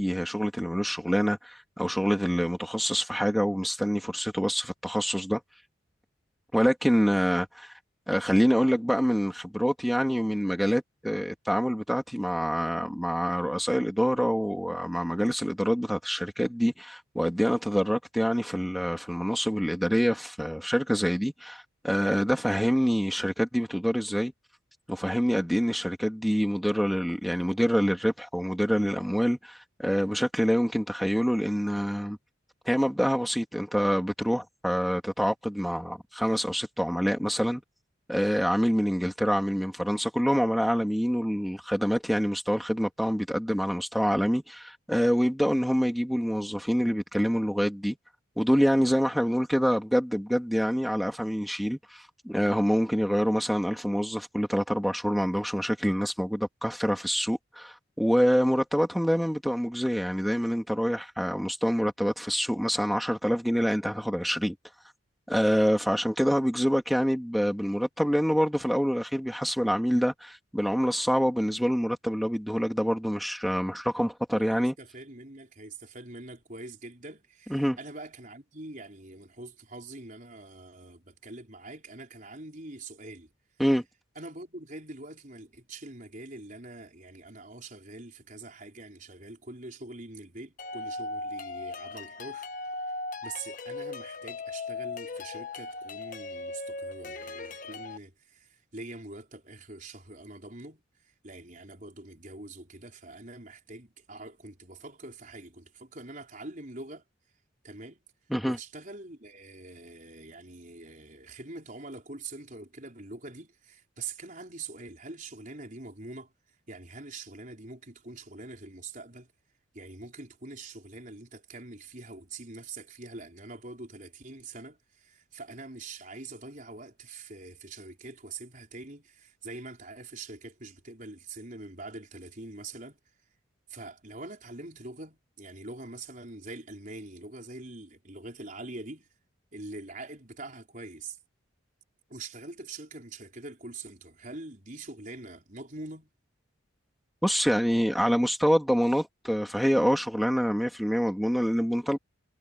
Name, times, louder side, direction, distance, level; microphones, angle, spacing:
voice 1, 0.0-5.4 6.5-7.7 8.1-24.3 24.9-32.2 32.6-37.6 38.1-48.0 48.4-64.5 65.3-74.7 77.5-77.8 83.6-83.8 108.3-108.6 147.2-152.0, equal, ahead, 2.8 m, -26 dB
voice 2, 74.3-83.3 84.1-92.5 93.2-107.0 107.6-108.0 108.5-116.3 116.7-119.3 119.7-133.0 133.7-139.1 139.5-141.2 142.1-146.1, right 2 dB, 40° right, 5.0 m, -44 dB
sound 1, 90.6-98.0, left 3 dB, 40° left, 1.3 m, -38 dB
head